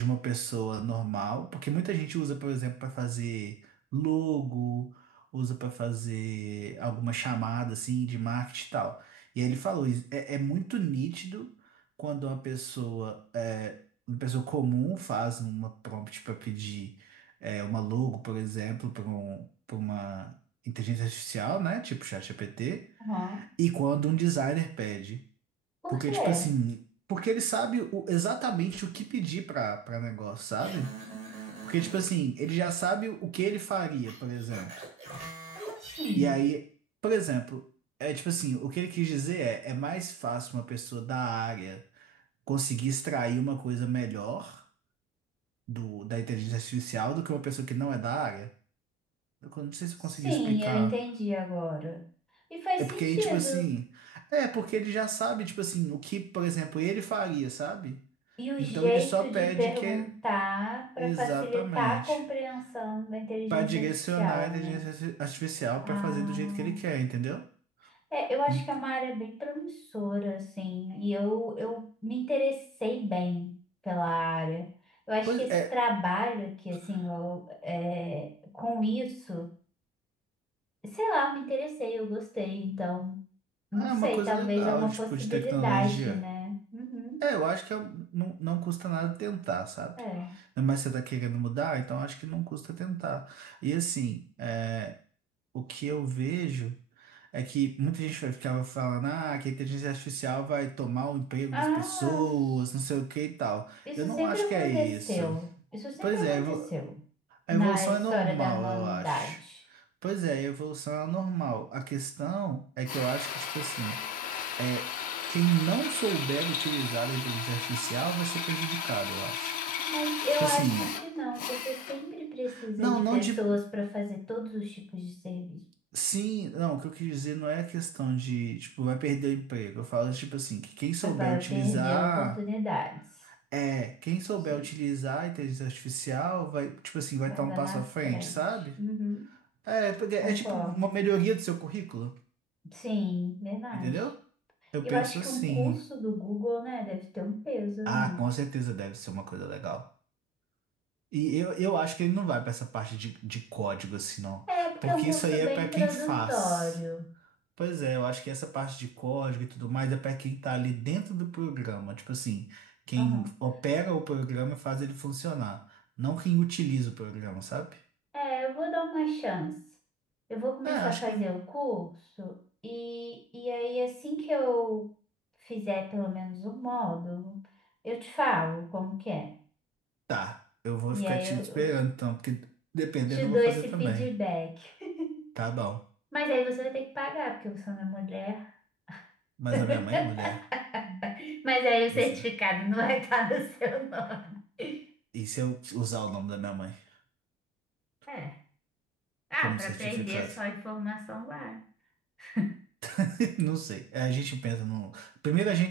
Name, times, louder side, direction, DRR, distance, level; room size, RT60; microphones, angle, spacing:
voice 1, 0.0-11.5 12.0-13.8 14.1-20.3 20.6-22.8 23.1-25.2 25.9-26.8 27.1-30.9 31.3-34.7 36.2-36.6 37.0-37.6 38.0-42.2 42.5-44.6 45.7-48.5 49.4-50.9 52.8-58.0 58.6-60.0 61.0-62.2 63.5-67.4 68.5-68.6 75.3-75.7 83.7-86.2 87.2-89.9 90.3-94.9 95.5-105.4 106.0-106.7 107.5-109.4 109.7-114.9 115.3-120.1 120.4-120.9 122.5-123.6 125.9-132.4 133.3-138.8 139.6-142.1 143.7-144.2 144.7-145.8 147.9-149.9 151.1-156.7 157.6-167.8 170.6-171.3 180.1-180.4 180.6-182.4 182.7-184.1 185.4-185.8 189.4-190.4 190.9-191.0 191.9-192.0 195.1-196.8 199.4-200.4 202.8-205.7, right 8 dB, 65° right, 7 dB, 0.5 m, -31 dB
voice 2, 23.0-23.5 25.8-26.5 35.5-36.3 50.2-52.0 52.5-53.7 58.4-63.9 64.2-64.8 65.8-66.8 68.1-73.5 73.8-74.7 75.1-79.5 80.8-83.2 83.7-87.2 90.0-90.3 101.5-102.3 103.9-106.9 107.5-109.6 119.9-125.6 131.0-133.0 134.5-134.6 137.3-137.8 138.1-138.4 138.8-139.3 140.2-141.0 142.7-143.9 144.8-148.2 154.5-157.1 163.0-163.3 168.1-169.6 170.3-171.9 172.2-172.4 172.6-174.9 175.4-177.4 177.8-179.3 180.9-181.7 183.1-185.3 186.1-188.5 188.9-189.0 189.5-194.8 198.1-198.4 199.3-201.6 202.2-202.5, equal, 5° left, 2 dB, 0.9 m, -32 dB
sound 1, 30.6-32.0 32.4-32.5 34.0-36.1, right 3 dB, 40° right, 1.3 m, -43 dB
Drill, 112.9-122.1, left 8 dB, 55° left, 0.4 m, -35 dB
4.8 x 2.7 x 2.8 m, 0.42 s
cardioid pair, 110°, 17 cm